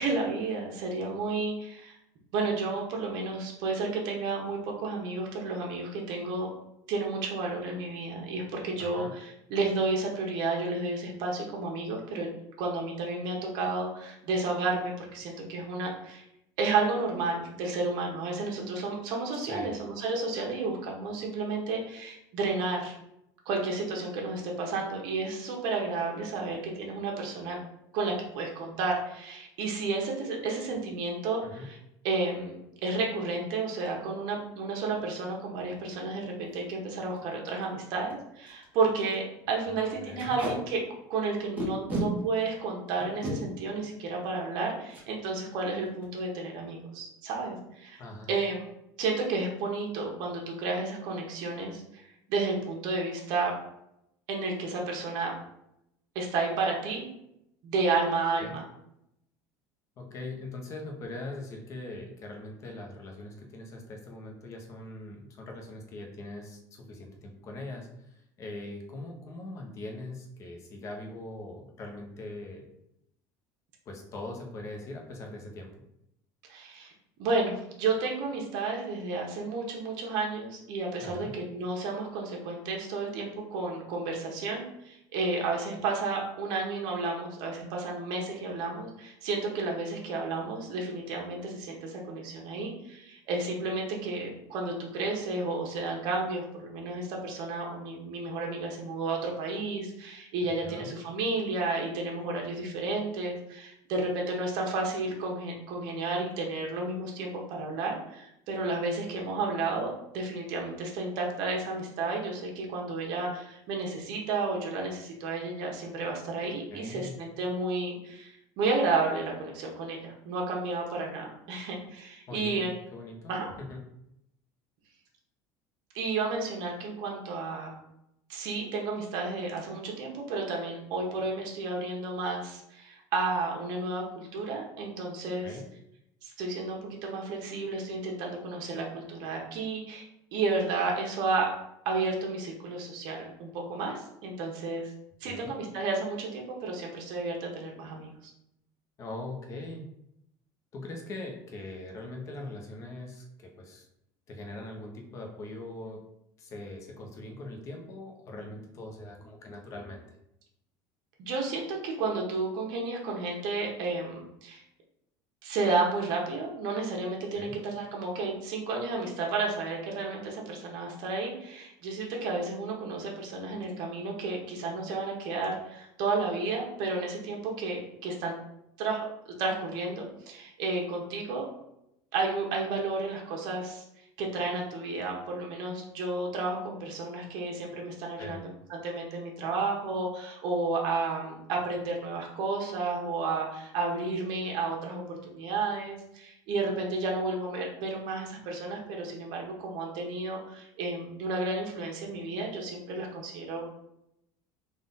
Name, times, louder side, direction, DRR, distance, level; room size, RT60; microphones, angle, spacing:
voice 1, 0.0-2.0 2.3-6.5 6.9-12.3 12.6-16.2 16.6-23.0 23.4-27.6 27.9-31.8 32.0-40.8 41.1-48.0 48.3-48.7 49.0-53.6 54.3-55.3 56.1-57.1 57.6-58.6 76.5-76.9 77.2-122.7 123.3-123.5 125.9-127.7 128.3-135.5 136.2-141.5 141.8-144.9 145.2-148.3 161.2-164.6 165.4-178.3 178.8-181.5 182.1-183.8 184.2-203.8, right 3 dB, 60° right, 0 dB, 1.1 m, -32 dB
voice 2, 8.8-9.1 19.5-19.7 31.4-31.7 39.6-40.4 48.0-48.4 58.4-58.6 60.0-72.6 73.9-75.7 81.0-81.4 100.4-100.9 116.7-117.2 122.3-123.8 135.4-135.7 145.3-145.5 149.0-149.8 150.7-153.9 154.3-156.0 156.4-160.0 167.3-167.6 188.2-188.4, left 2 dB, 40° left, 2 dB, 0.9 m, -41 dB
Packing tape duct tape, 36.5-36.7 37.2-37.3 37.5-37.6 38.1-38.2 38.5-38.6 39.0-39.2 40.2-40.5 41.6-42.1 43.0-43.3 44.9-45.1 45.4-45.6 45.9-46.3, right 1 dB, 20° right, 1.1 m, -33 dB
4.0 x 2.5 x 3.8 m, 0.80 s
cardioid pair, 140°, 8 cm